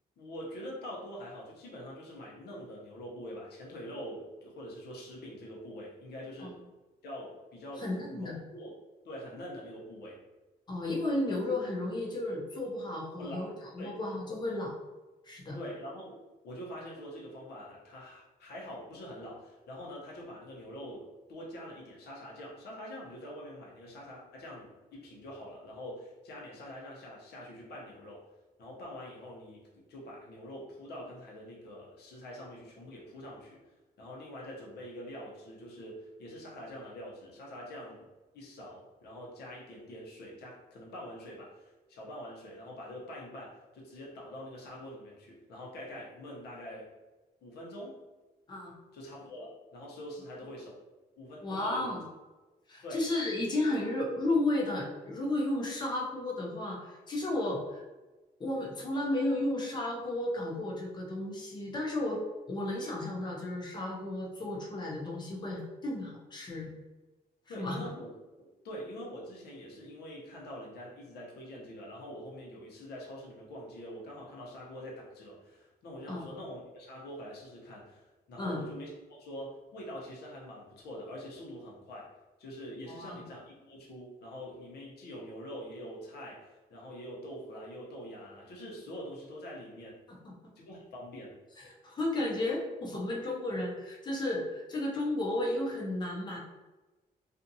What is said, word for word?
我觉得倒多还好，就基本上就是买嫩的牛肉部位吧，前腿肉或者是说食饼这个部位，应该就是哦，要比较很嫩的。容错，对，很嫩的那个部位，哦，因为牛肉很容易就是做不好会或者老。掌握不对好就会老。是的。对，然后我就发现说这个方法它还好不是很老，然后呢，他就把那个牛肉多加了一点沙茶酱，沙茶酱你就在外面买那个沙茶酱一瓶就好了，然后加点沙茶酱下下去去拌牛肉，然后拌完以后你就把牛肉铺到刚才的那个食材上面去，全部给铺上去，然后另外再准备一个料汁，就是也是沙茶酱的料汁，沙茶酱一勺，然后加一点点水，加可能半碗水吧。小半碗水，然后把这个拌一拌，就直接倒到那个砂锅里面去，然后盖盖焖大概五分钟啊，就差不多了，然后所有食材都会熟，五分不到六分钟。哇哦，就对是已经很入入味的。如果用砂锅的话，其实我我从来没有用砂锅搞过这个东西，但是我我能想象到，就是砂锅做出来的东西会更好吃，是对，因为吗？我对，因为我之前也是因为看到人家一直在推荐这个，然后我后面有一次在超市里面逛街，我刚好看到砂锅在打折，那我就想说，哦，那我买个砂锅回来试试看，然后我就嗯，没想到说味道其实还蛮不错的，而且速度很快，就是也是像你这样一锅出，然后里面既有牛肉也有菜，然后也有豆腐啦，也有豆芽啦，就是所有东西都在里面，这个很方便。我感觉我们中国人就是这个中国胃又很难买。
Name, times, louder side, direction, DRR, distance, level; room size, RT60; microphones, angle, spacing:
voice 1, 0.2-6.6 7.0-8.8 9.0-10.2 13.2-13.5 13.8-13.9 15.5-28.2 28.6-29.6 29.9-33.6 34.0-38.1 38.3-46.9 47.4-48.0 48.9-50.8 51.2-52.0 52.8-53.0 67.5-68.1 68.4-82.1 82.4-90.0 90.6-91.4, equal, 75° left, -4 dB, 0.9 m, -45 dB
voice 2, 7.8-8.4 10.7-14.8 15.2-15.6 48.5-48.7 51.4-52.0 52.7-57.8 58.4-62.2 62.5-66.7 67.5-67.8 76.1-76.3 78.4-78.6 82.9-83.2 90.2-90.3 91.6-96.4, left 1 dB, 25° left, -2 dB, 0.6 m, -33 dB
2.6 x 2.4 x 2.7 m, 1.2 s
cardioid pair, 165°, 17 cm